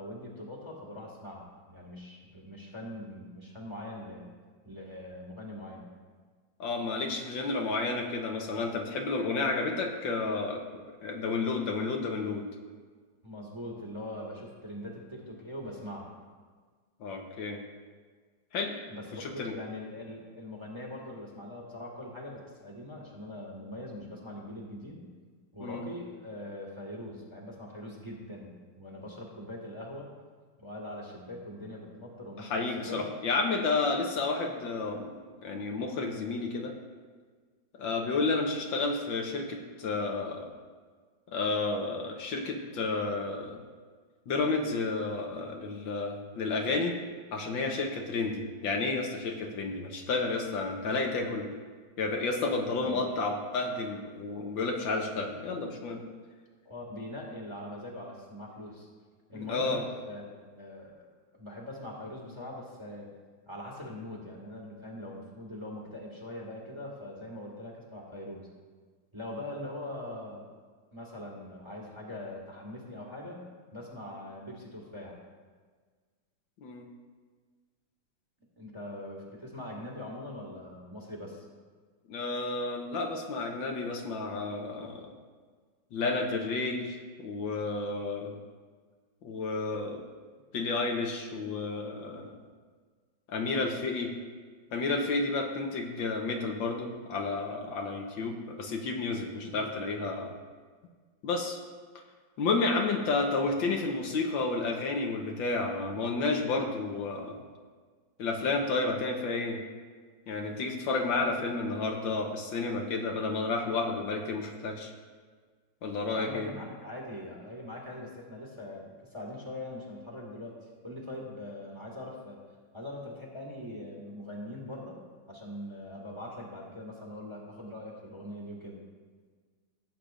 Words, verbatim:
وانت بتلقطها فبروح اسمعها، يعني مش مش فن مش فن معين ل- لمغني معين. اه مالكش في جنرا معينة كده مثلا، انت بتحب لو الأغنية عجبتك آه، داونلود داونلود داونلود. مظبوط، اللي هو بشوف ترندات التيك توك ايه وبسمعها. اوكي، حلو. بس بتشوف برضو ترند. يعني ال- ال- المغنيه برضو اللي بسمع لها بصراحه كل حاجه بس قديمه، عشان انا مميز ومش بسمع للجيل الجديد مم. وراقي. آه، فيروز، بحب اسمع فيروز جدا وانا بشرب كوبايه القهوه وقاعد على الشباك والدنيا بتمطر وماسك احييك بصراحة السيجاره. يا عم، ده لسه واحد آه، يعني مخرج زميلي كده آه، بيقول لي انا مش هشتغل في شركة آه، آه، شركة آه، بيراميدز آه، لل- للأغاني عشان هي شركة ترندي. يعني ايه يا اسطى شركة ترندي؟ ما تشتغل يا اسطى، انت لاقي تاكل. يا يا اسطى بنطلون مقطع ومبهدل وبيقول لك مش عايز اشتغل، يلا مش مهم. هو بينقي اللي على مزاجه على اساس إن معاه فلوس. المهم، اه آه، آه، بحب اسمع فيروز بصراحه، بس آه، على حسب المود. يعني انا اللي فاهم، لو في مود اللي هو مكتئب شويه بقى كده فزي ما قلت لك اسمع فيروز. لو بقى اللي هو مثلا عايز حاجه تحمسني او حاجه بسمع بيبسي تفاح. مم. انت بتسمع اجنبي عموما ولا مصري بس؟ آه، لا بسمع أجنبي، بسمع آه لانا ديل ري و و بيلي ايليش وأميرة الفقي. أميرة الفقي دي بقى بتنتج ميتال برضو على على يوتيوب، بس يوتيوب ميوزك مش هتعرف تلاقيها. بس المهم يا عم، انت توهتني في الموسيقى والاغاني والبتاع، ما قلناش برضو آه، الافلام. طيب هتعمل فيها ايه؟ يعني تيجي تتفرج معايا على فيلم النهارده في السينما كده، بدل ما انا رايح لوحده بقالي كتير ما شفتكش؟ ولا يا رايك عم اجي ايه؟ معاك عادي، اجي معاك عادي، بس احنا لسه لسه قاعدين شويه يعني مش هنتحرك دلوقتي. قول لي طيب، آه، انا عايز اعرف آه، عايز اعرف انت بتحب انهي آه، مغنيين بره، عشان آه، ابقى ابعت لك بعد كده مثلا اقول لك اخد رايك في الاغنيه دي وكده.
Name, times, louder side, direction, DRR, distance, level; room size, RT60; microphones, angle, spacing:
voice 1, 0.0-4.3 4.6-5.9 13.2-16.1 18.9-25.0 25.5-30.1 30.6-33.1 51.0-51.3 52.8-53.2 56.6-58.9 59.3-61.0 61.3-63.1 63.5-68.5 69.1-70.4 70.9-73.4 73.7-75.2 78.6-81.4 116.1-122.4 122.7-125.0 125.3-128.8, left 1 dB, 15° right, -2 dB, 1.6 m, -42 dB
voice 2, 6.6-10.6 11.0-12.5 17.0-17.6 18.5-18.7 19.2-19.5 25.6-25.8 32.4-36.7 37.7-40.5 41.3-43.6 44.3-47.0 47.3-51.4 52.0-56.0 59.3-59.8 76.6-76.9 82.1-85.1 85.9-88.3 89.2-90.0 90.5-92.4 93.3-94.1 94.7-100.3 101.2-101.6 102.4-107.4 108.2-109.6 110.3-114.9 115.8-116.5, left 3 dB, 75° left, 2 dB, 1.8 m, -31 dB
16.5 x 8.3 x 2.5 m, 1.5 s
omnidirectional pair, 2.1 m